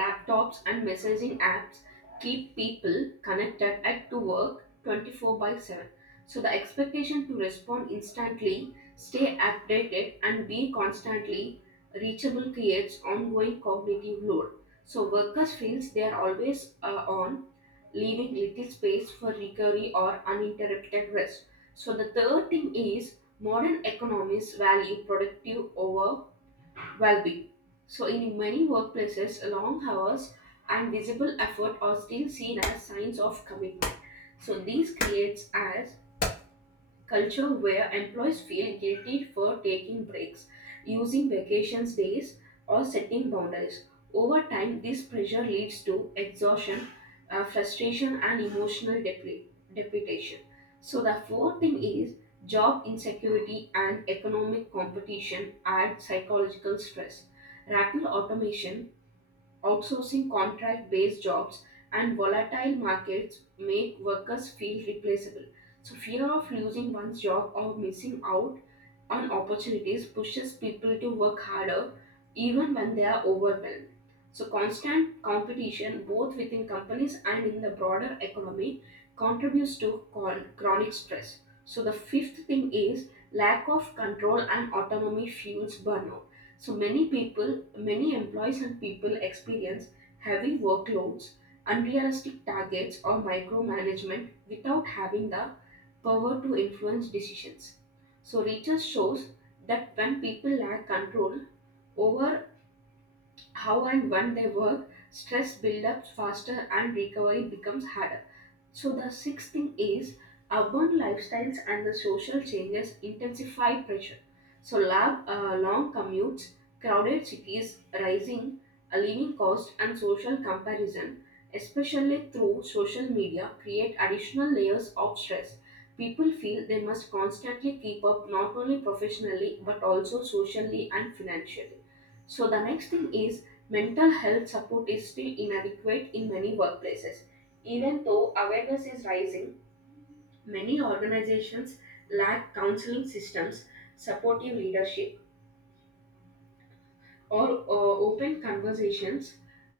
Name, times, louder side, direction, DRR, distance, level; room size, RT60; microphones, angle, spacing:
voice 1, 0.0-4.6 4.8-11.6 11.9-14.5 14.9-17.4 17.9-21.4 21.8-23.1 23.4-26.2 26.7-27.4 27.9-35.9 37.1-43.8 44.1-49.4 49.7-50.4 50.8-52.1 52.4-58.9 59.6-63.3 63.6-68.5 69.1-72.0 72.3-73.9 74.3-81.3 81.7-89.8 90.2-91.3 91.7-97.7 98.2-99.3 99.6-101.4 102.0-102.4 103.5-108.5 108.7-114.2 114.6-116.5 116.8-118.5 118.9-121.2 121.5-131.7 132.3-137.2 137.6-139.5 140.0-140.2 140.4-145.1 147.0-149.3, equal, 30° right, -4 dB, 0.4 m, -29 dB
sound 1, 31.4-37.5, left 2 dB, 40° left, 0.6 m, -38 dB
3.0 x 2.2 x 2.8 m, 0.41 s
head